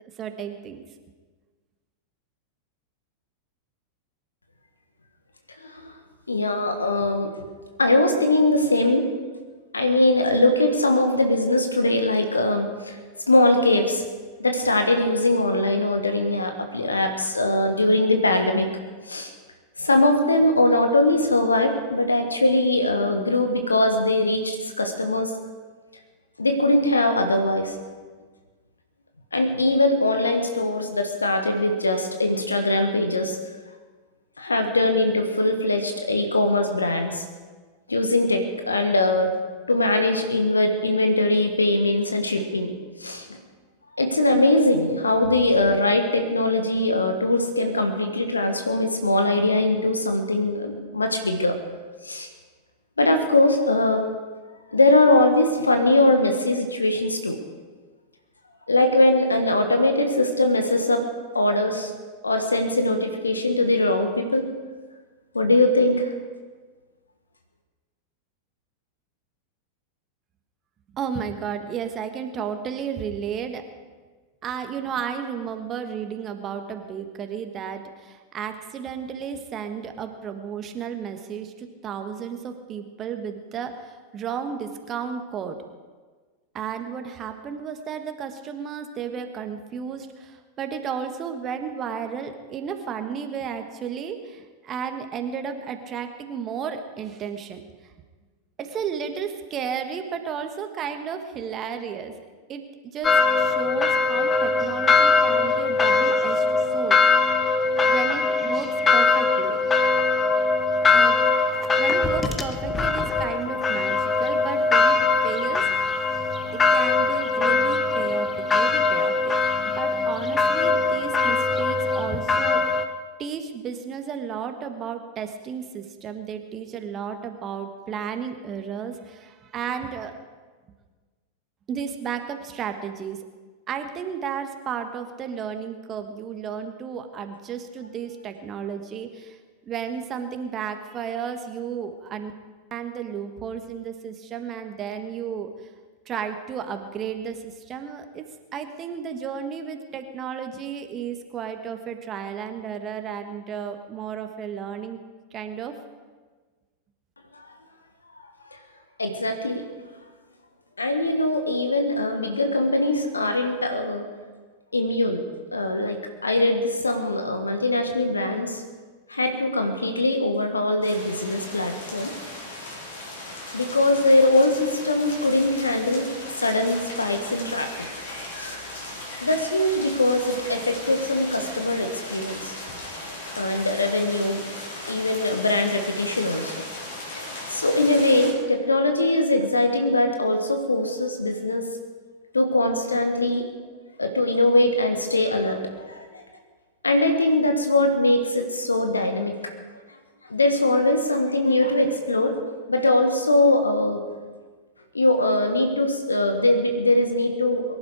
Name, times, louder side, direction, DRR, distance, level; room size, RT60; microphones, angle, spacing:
voice 1, 0.2-0.8 70.9-73.7 74.4-85.6 86.5-97.6 98.6-102.2 102.5-107.3 107.9-109.6 110.9-111.2 111.8-115.6 116.5-119.3 119.6-122.6 123.2-130.2 131.7-133.2 133.7-139.4 139.7-142.3 142.7-145.5 146.0-155.0 155.3-155.8, right 7 dB, 30° right, 6 dB, 1.5 m, -33 dB
voice 2, 6.3-7.3 7.8-9.1 9.7-12.9 13.3-14.0 14.4-18.7 19.1-19.3 19.8-25.3 26.4-27.7 29.3-33.4 34.4-37.2 37.9-39.3 39.7-42.7 43.0-43.2 44.0-51.6 52.0-52.3 53.0-54.0 54.7-57.4 58.7-61.0 61.3-61.9 62.2-64.5 65.3-66.1 159.0-159.6 160.8-164.0 164.7-165.2 165.5-168.6 169.1-172.1 173.5-176.1 176.4-177.7 178.3-178.5 179.2-182.5 183.4-184.4 184.9-186.5 187.5-191.6 192.3-193.4 194.0-195.6 195.9-196.2 196.8-199.5 200.3-202.3 202.7-204.0 204.9-207.6, left 2 dB, 80° left, 6 dB, 1.5 m, -21 dB
sound 1, 103.0-122.8, left 3 dB, 15° left, 1.2 m, -21 dB
sound 2, 170.8-188.3, left 1 dB, 65° left, 4.1 m, -37 dB
23.0 x 11.5 x 5.0 m, 1.4 s
figure-of-eight pair, 90°, 0 cm